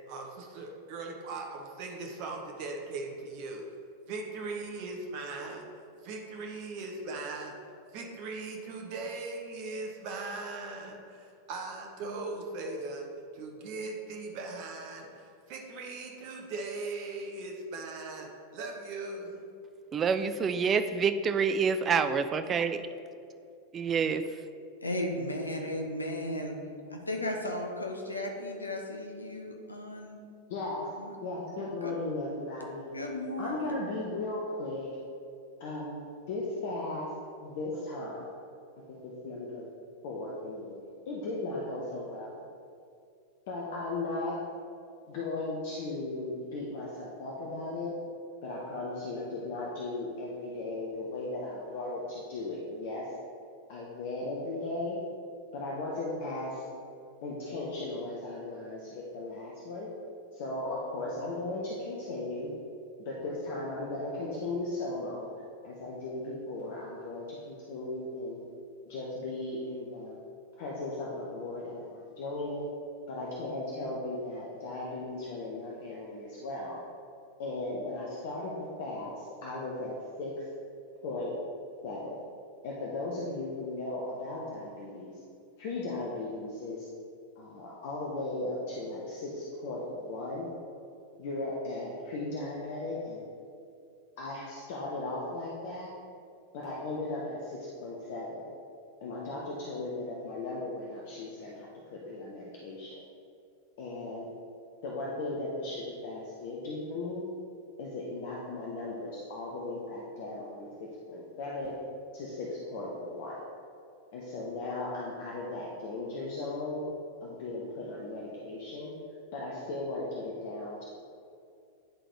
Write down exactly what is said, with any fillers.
Uh, Sister Girly Pop, I'm singing this song to dedicate to you. Victory is mine. Victory is mine. Victory today is mine. I told Satan to get thee behind. Victory today is mine. Love you. Love you too. Yes, victory is ours, okay? Yes. Amen, amen. I think I saw Coach Jackie. Did I see you on? Yes, yes. Good morning, everybody. Good morning. I'm going to be real quick. Um, this fast, this time, I think it's number four for me, it did not go so well. But I'm not going to beat myself up about it. But I promise you, I did not do every day the way that I wanted to do it. Yes, I read every day, but I wasn't as intentional as I was with the last one. So, of course, I'm going to continue, but this time I'm going to continue solo as I did before. I'm going to continue and just be in the presence of the Lord as I'm doing it. But I can tell you that diabetes run in my family as well. And when I started the fast, I was at six point seven. And for those of you who know about diabetes, pre-diabetes is uh, all the way up to like six point one. You're at pre-diabetic, and I started off like that, but I ended up at six point seven. And my doctor told me that if my number went up, she was going to have to put me on medication. And the one thing that the sugar fast did do for me is it knocked my numbers all the way back down from six point seven to six point one. And so now I'm out of that danger zone of being put on medication, but I still want to get it down to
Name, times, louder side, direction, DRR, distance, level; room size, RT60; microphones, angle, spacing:
voice 1, 0.1-3.7 4.1-5.7 6.0-7.5 7.9-19.4, right 3 dB, 45° right, 1 dB, 0.9 m, -39 dB
voice 2, 19.9-22.8 23.7-24.2, right 6 dB, 25° right, 9 dB, 0.3 m, -27 dB
voice 3, 24.8-26.6 26.9-30.2 31.0-31.1 31.8-31.9 32.9-33.7, left 1 dB, 80° left, 2 dB, 0.8 m, -35 dB
voice 4, 30.5-32.9 33.4-35.0 35.6-37.1 37.4-38.3 38.9-39.7 40.0-40.8 41.1-42.4 43.5-44.4 45.1-48.0 48.4-53.1 53.7-55.0 55.5-56.7 57.2-59.9 60.3-62.5 63.0-65.3 65.6-68.4 68.8-70.2 70.6-72.7 73.1-76.8 77.4-80.5 81.0-81.4 81.8-82.2 82.6-85.2 85.6-86.9 87.4-90.5 91.2-93.2 94.2-95.9 96.5-98.5 99.0-103.0 103.8-104.3 104.8-107.3 107.8-111.8 112.1-113.4 114.1-116.9 117.2-118.9 119.3-120.8, left 2 dB, 50° left, -4 dB, 0.9 m, -37 dB
10.0 x 3.9 x 3.1 m, 2.4 s
figure-of-eight pair, 90°, 0 cm